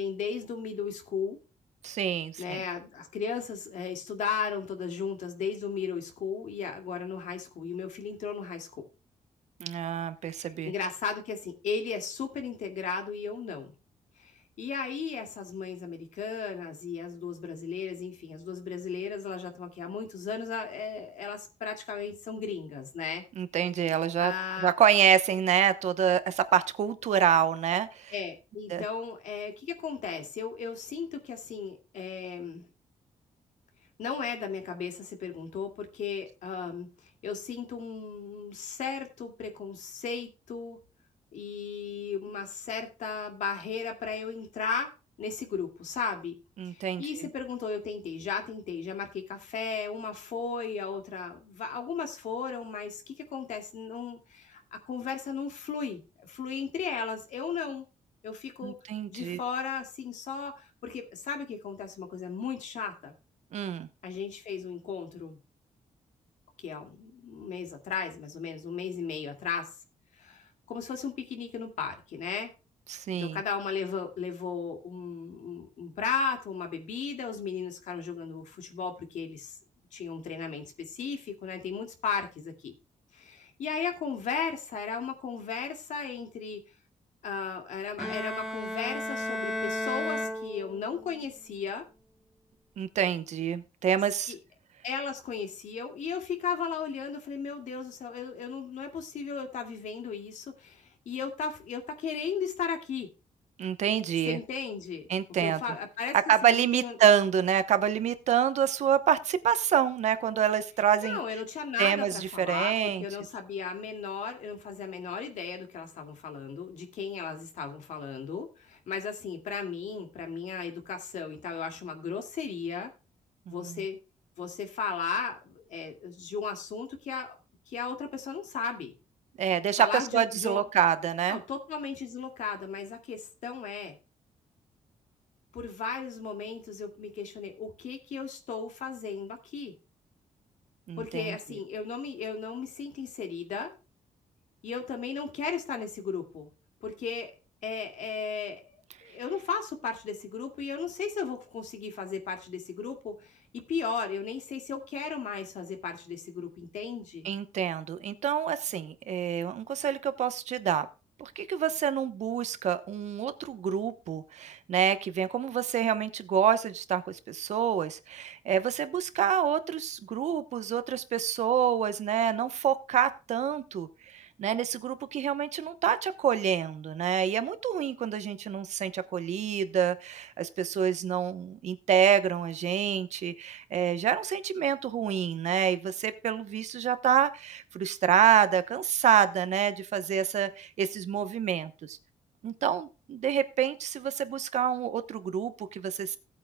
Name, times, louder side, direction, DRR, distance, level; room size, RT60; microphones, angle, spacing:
voice 1, 0.0-1.4 2.4-8.9 10.3-13.7 14.2-23.2 24.2-24.7 28.1-32.7 34.0-40.8 41.3-46.4 46.7-57.8 58.2-58.8 59.1-63.1 64.0-65.4 66.6-69.7 70.2-72.5 73.2-79.6 79.9-82.7 83.1-86.6 87.2-91.9 94.3-94.4 94.8-103.1 104.3-105.1 105.4-106.2 106.4-107.0 111.0-122.9 123.5-124.0 124.4-127.4 127.7-128.9 129.7-130.6 131.3-134.0 135.5-139.7 141.0-143.7 144.6-146.5 146.8-147.3 147.6-157.3, left 6 dB, 70° left, 5 dB, 2.3 m, -35 dB
voice 2, 1.8-2.6 9.6-10.7 23.4-24.3 24.6-28.1 28.7-28.8 46.6-47.2 58.6-59.4 63.5-63.9 72.9-73.4 92.8-94.3 103.6-104.4 105.1-105.6 106.3-111.2 111.8-113.0 123.5-123.8 129.4-131.4 140.9-141.3 157.2-160.9 161.2-192.0 192.4-196.2, right 9 dB, 65° right, 12 dB, 0.9 m, -27 dB
Bowed string instrument, 88.0-91.1, left 1 dB, ahead, 1.4 m, -34 dB
17.5 x 8.4 x 2.2 m, 0.31 s
wide cardioid pair, 180°, 13 cm